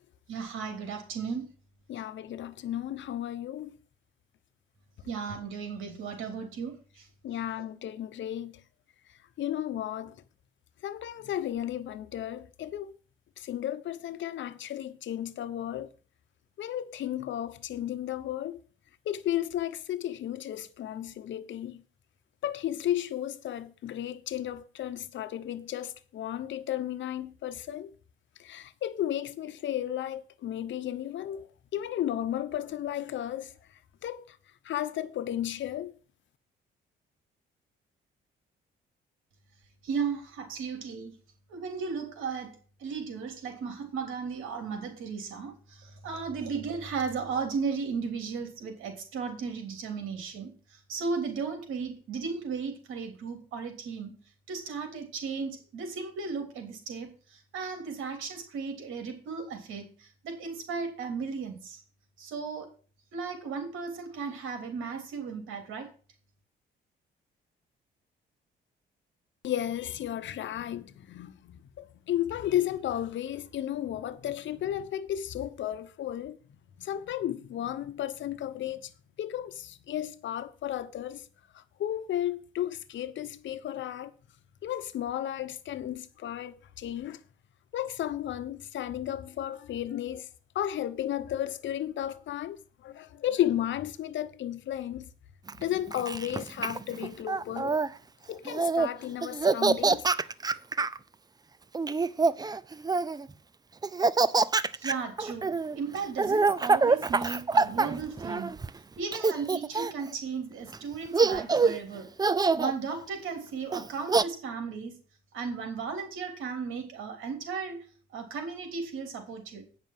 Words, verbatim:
Yeah, hi, good afternoon. Yeah, very good afternoon. How are you? Yeah, I'm doing good. What about you? Yeah, I'm doing great. You know what? Sometimes I really wonder if a single person can actually change the world. When we think of changing the world, it feels like such a huge responsibility. But history shows that great change often started with just one determined person. It makes me feel like maybe anyone, even a normal person like us, that has that potential. Yeah, absolutely. When you look at leaders like Mahatma Gandhi or Mother Teresa, uh, they began as ordinary individuals with extraordinary determination. So they don't wait, didn't wait for a group or a team to start a change. They simply look at the step, and these actions created a ripple effect that inspired uh, millions. So, like one person can have a massive impact, right? Yes, you're right. Impact doesn't always, you know what, that ripple effect is so powerful. Sometimes one person coverage becomes a spark for others who were too scared to speak or act. Even small acts can inspire change, like someone standing up for fairness or helping others during tough times. It reminds me that influence doesn't always have to be global. It can start in our surroundings. Yeah, true. Impact doesn't always mean a global fun. Even one teacher can change a student's life forever. One doctor can save a countless families, and one volunteer can make an entire uh, community feel supported.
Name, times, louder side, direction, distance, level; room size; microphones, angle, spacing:
voice 1, 0.3-1.5 5.1-7.1 39.8-41.1 41.5-42.5 42.8-54.2 54.5-61.8 62.2-62.7 63.1-65.9 104.7-108.5 109.0-112.1 112.6-114.9 115.3-119.6, right 5 dB, 85° right, 3.2 m, -35 dB
voice 2, 1.9-3.8 7.2-8.5 9.4-10.1 10.8-12.9 13.4-15.9 16.6-18.6 19.0-21.8 22.4-27.9 28.4-31.5 31.7-33.5 34.0-34.4 34.6-35.9 69.4-76.4 76.8-78.9 79.2-81.2 81.5-84.1 84.6-87.2 87.7-90.3 90.5-95.0 95.6-97.8 98.3-100.0, left 11 dB, 70° left, 1.0 m, -34 dB
Laughter, 95.5-97.9 98.4-98.9 99.2-101.0 101.7-103.2 103.8-108.7 109.1-110.1 110.7-110.8 111.1-111.8 112.2-112.7 113.7-114.2, right 4 dB, 20° right, 0.5 m, -26 dB
9.2 x 6.0 x 7.4 m
cardioid pair, 90°, 20 cm